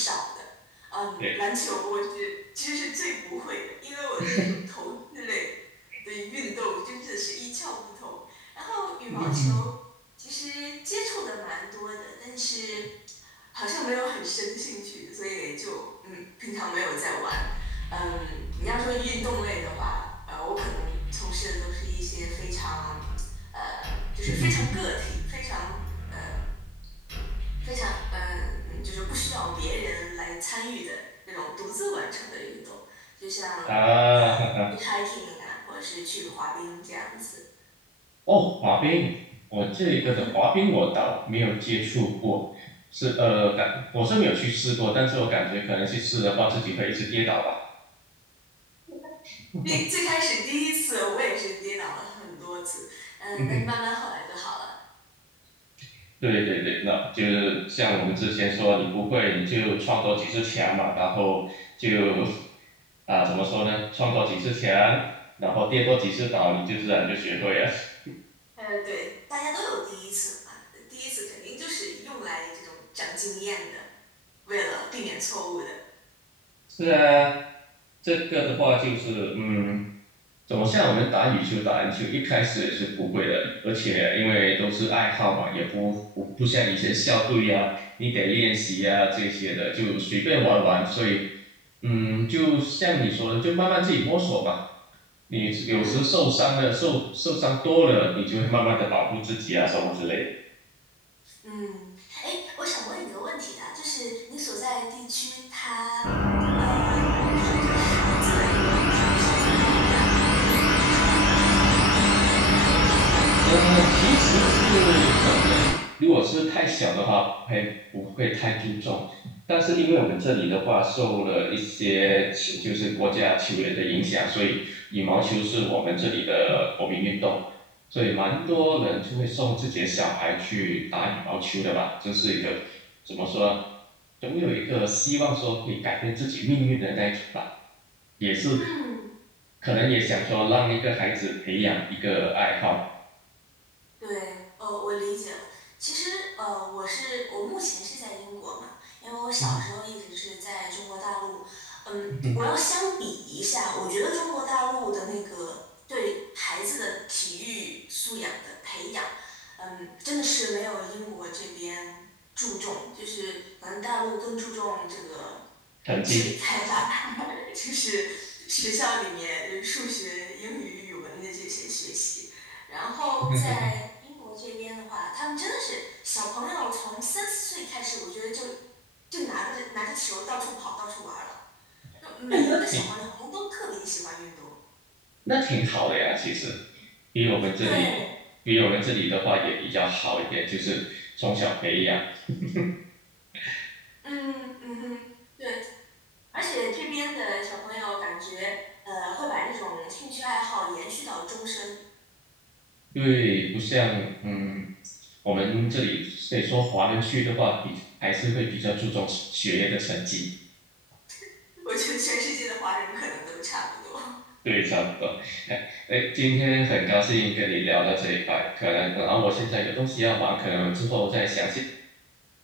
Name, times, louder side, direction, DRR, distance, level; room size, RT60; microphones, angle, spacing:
voice 1, 0.0-5.5 6.0-9.7 10.2-12.9 13.2-23.0 23.4-26.4 27.6-33.7 34.1-34.4 34.7-37.4 40.0-40.4 48.9-49.0 49.6-54.8 68.6-73.9 74.5-75.8 95.7-96.1 101.2-106.2 106.6-110.1 110.5-112.0 129.1-129.3 138.5-139.1 140.0-140.2 140.5-140.7 144.0-155.6 155.9-162.0 162.4-165.4 166.1-178.6 179.1-181.4 182.0-184.5 187.6-188.1 194.0-195.0 195.4-195.7 196.3-198.6 198.8-201.8 211.6-214.2, equal, ahead, -10 dB, 1.0 m, -32 dB
voice 2, 4.2-4.5 9.1-9.6 24.3-24.7 33.7-34.7 38.3-39.1 39.5-42.6 42.9-47.6 49.2-49.8 53.3-53.6 56.2-62.4 63.1-65.0 65.4-67.8 76.8-77.3 78.0-79.8 80.5-91.2 91.8-94.6 95.3-100.3 113.4-115.7 116.0-117.7 117.9-119.2 119.5-127.4 127.9-132.8 133.0-133.6 134.2-137.5 138.2-138.7 139.6-142.8 149.4-149.6 152.2-152.4 165.8-166.3 173.3-173.7 182.3-182.8 185.3-186.6 187.1-187.9 188.5-192.0 192.3-192.7 193.3-193.7 202.9-204.6 205.2-210.2 214.4-221.6, right 1 dB, 40° right, -4 dB, 0.3 m, -24 dB
sound 1, 17.3-30.3, equal, 60° right, 0.9 m, -34 dB
sound 2, 106.0-115.7, left 1 dB, 75° left, 0.6 m, -20 dB
2.6 x 2.2 x 2.5 m, 0.74 s
head